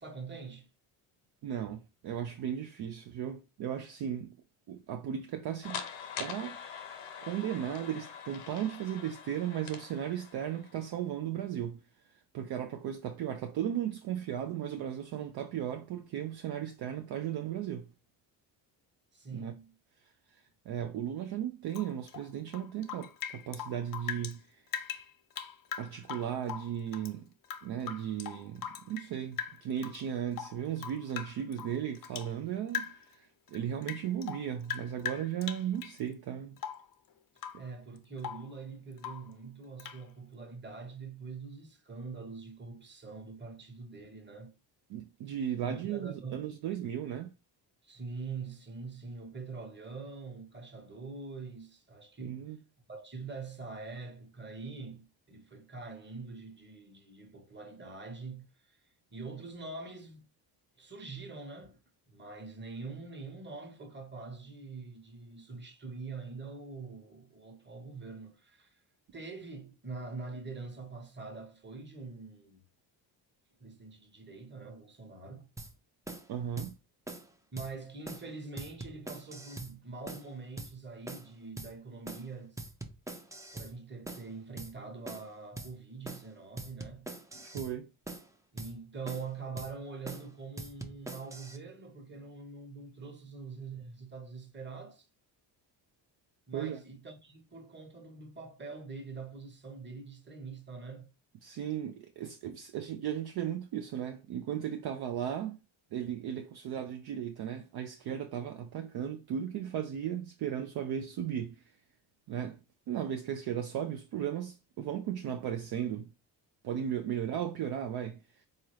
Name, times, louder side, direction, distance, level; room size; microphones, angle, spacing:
voice 1, 0.0-0.7 19.1-19.7 37.6-44.5 45.6-46.5 47.8-52.4 52.9-58.8 59.1-60.3 60.8-61.8 62.1-68.8 69.1-72.6 73.6-75.5 77.5-82.6 83.5-87.1 88.5-95.1 96.5-101.1, right 4 dB, 20° right, 1.1 m, -44 dB
voice 2, 1.4-4.3 4.7-5.8 6.2-6.6 7.2-11.8 12.1-17.9 19.3-19.5 20.3-24.6 25.8-27.3 27.6-36.6 37.5-37.6 44.9-47.3 52.2-52.6 76.3-76.7 87.3-87.9 96.5-96.8 101.4-105.6 105.9-111.6 112.3-112.6 112.9-116.1 116.6-118.5, right 10 dB, 55° right, 0.5 m, -36 dB
sound 1, 5.6-10.9, left 7 dB, 85° left, 1.0 m, -44 dB
Rain / Drip, 21.7-24.4 24.7-27.1 27.4-29.1 29.4-30.0 30.3-32.3 32.7-33.1 33.5-36.0 36.6-36.9 37.4-37.7 38.0-38.5 39.0-39.3 39.8-40.0, left 8 dB, 45° left, 0.6 m, -41 dB
sound 2, 75.6-75.7 76.1-76.3 76.6-76.7 77.1-77.3 77.6-77.7 78.1-78.3 78.6-79.7 80.1-80.3 80.6-80.7 81.1-81.3 81.6-81.7 82.1-82.3 82.6-83.7 84.1-84.3 84.6-84.7 85.1-85.3 85.6-85.7 86.1-86.3 86.6-87.7 88.1-88.3 88.6-88.7 89.1-89.3 89.6-89.7 90.1-90.3 90.6-91.6, right 2 dB, 5° right, 0.5 m, -43 dB
3.7 x 2.7 x 3.1 m
supercardioid pair, 70°, 49 cm